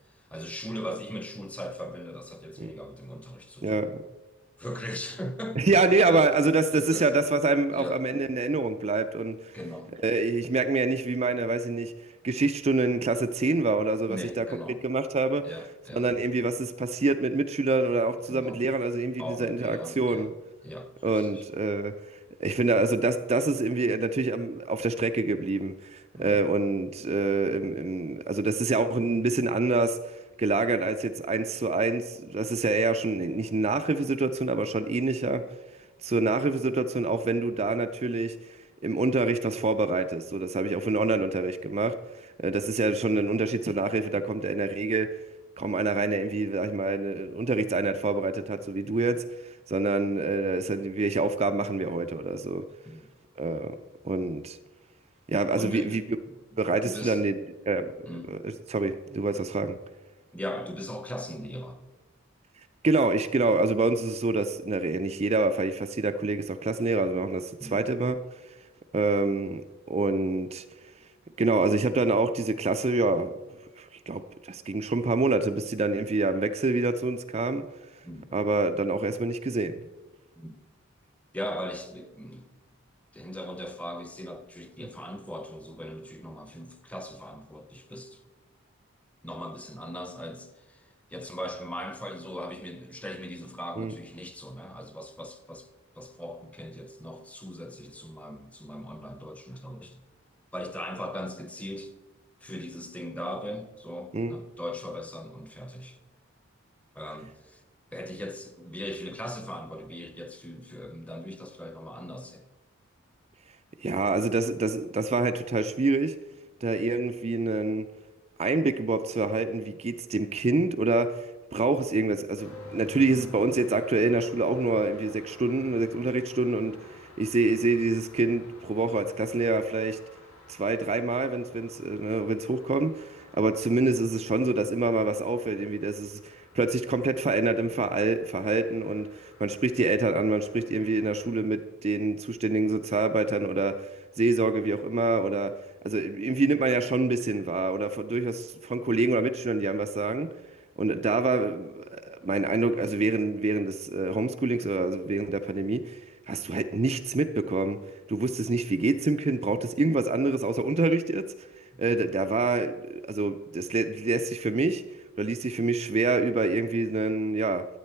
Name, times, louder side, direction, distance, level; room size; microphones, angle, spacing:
voice 1, 0.1-3.7 4.6-6.3 6.7-7.1 7.7-8.1 9.5-10.0 14.1-14.9 15.4-16.1 18.3-18.6 19.2-20.3 20.6-21.5 26.2-26.4 52.8-53.1 55.6-57.2 58.1-58.4 60.3-61.8 67.6-67.9 78.0-78.3 80.4-80.6 81.3-82.5 83.1-88.2 89.2-95.7 95.9-100.0 100.5-101.9 102.4-106.0 106.9-107.6 107.9-112.5 123.0-123.3 158.4-158.5 159.8-160.0 161.7-161.8, equal, 5° left, 0.7 m, -39 dB
voice 2, 3.6-4.0 5.6-9.5 10.0-11.9 12.2-14.4 14.8-15.5 16.0-20.3 21.0-35.4 36.0-38.4 38.8-41.9 42.2-45.2 45.6-52.6 53.4-53.7 54.0-54.6 55.3-56.0 56.6-57.4 57.7-57.9 58.3-58.4 58.7-59.8 62.8-68.2 68.9-69.6 69.9-70.6 71.4-73.3 73.8-77.6 78.3-79.8 93.8-93.9 104.1-104.4 113.8-116.2 116.6-117.9 118.4-130.0 130.5-143.9 144.2-145.5 145.8-150.3 150.8-156.0 156.3-157.8 158.1-161.3 161.8-164.8 165.2-167.7, right 3 dB, 30° right, 0.4 m, -26 dB
sound 1, 122.4-141.3, left 1 dB, 90° left, 3.2 m, -51 dB
13.0 x 8.4 x 4.4 m
head